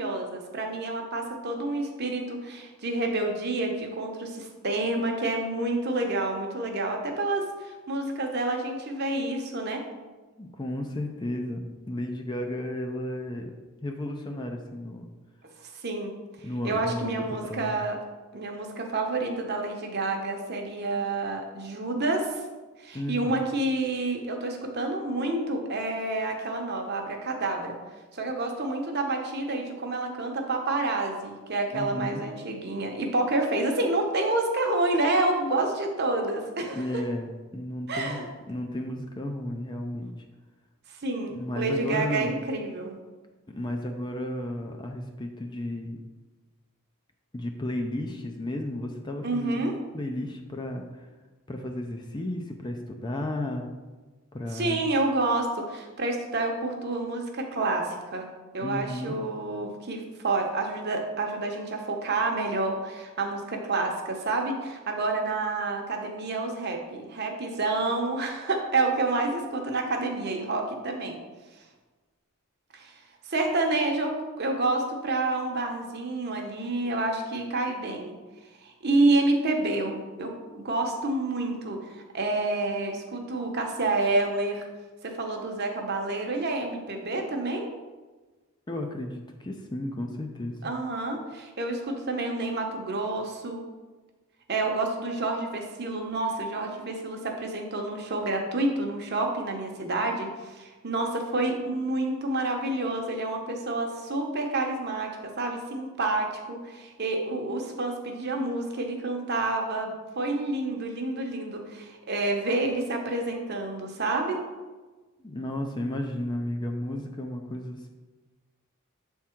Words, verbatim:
Para mim, ela passa todo um espírito de rebeldia, de contra o sistema, que é muito legal, muito legal. Até pelas músicas dela a gente vê isso, né? Com certeza. Lady Gaga, ela é revolucionária, assim, no, Sim, no eu acho que âmbito minha musical. música, minha música favorita da Lady Gaga seria Judas. E uma Uhum. que eu tô escutando muito é aquela nova, Abracadabra. Só que eu gosto muito da batida e de como ela canta Paparazzi, que é aquela mais Uhum. antiguinha. E Poker Face, assim, não tem música ruim, né? Eu gosto de todas. É, não tem, não tem música ruim, realmente. Sim, Mas Lady Gaga é agora, incrível. mas agora a respeito de, de playlists mesmo, você estava fazendo Uhum. playlist para para fazer exercício, para estudar, para. Sim, eu gosto. Para estudar, eu curto música clássica. Eu Uhum. acho que fo- ajuda, ajuda a gente a focar melhor a música clássica, sabe? Agora na academia é os rap. Rapzão é o que eu mais escuto na academia e rock também. Sertanejo eu, eu gosto para um barzinho ali, eu acho que cai bem. E M P B, eu, eu gosto muito. É, escuto Cássia Eller, você falou do Zé Cabaleiro, ele é M P B também? Eu acredito que sim, com certeza. Aham. Eu escuto também o Ney Matogrosso. É, eu gosto do Jorge Vecilo. Nossa, o Jorge Vecilo se apresentou num show gratuito, num shopping na minha cidade. Nossa, foi muito maravilhoso. Ele é uma pessoa super carismática, sabe? Simpático. E o- os fãs pediam música, ele cantava. Foi lindo, lindo, lindo, é, ver ele se apresentando, sabe? Nossa, imagina, amiga, a música é uma coisa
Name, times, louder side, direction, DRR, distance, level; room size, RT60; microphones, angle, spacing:
voice 1, 0.0-9.8 15.8-16.1 16.6-18.0 18.3-22.4 22.8-27.7 28.1-36.8 37.9-38.3 41.0-43.0 49.2-49.7 54.5-58.3 58.5-71.2 72.7-73.0 73.3-78.1 78.6-84.7 85.0-87.7 90.6-93.6 94.5-114.4, right 2 dB, 45° right, 2 dB, 0.9 m, -29 dB
voice 2, 10.4-13.5 13.8-15.1 16.4-17.7 22.9-23.3 31.7-32.2 36.6-40.1 41.3-42.4 43.5-46.0 47.3-49.6 49.9-51.1 51.5-53.7 54.3-54.8 58.6-59.2 88.7-90.6 115.2-117.9, left 1 dB, 20° left, 3 dB, 0.4 m, -33 dB
7.2 x 3.6 x 4.4 m, 1.3 s
head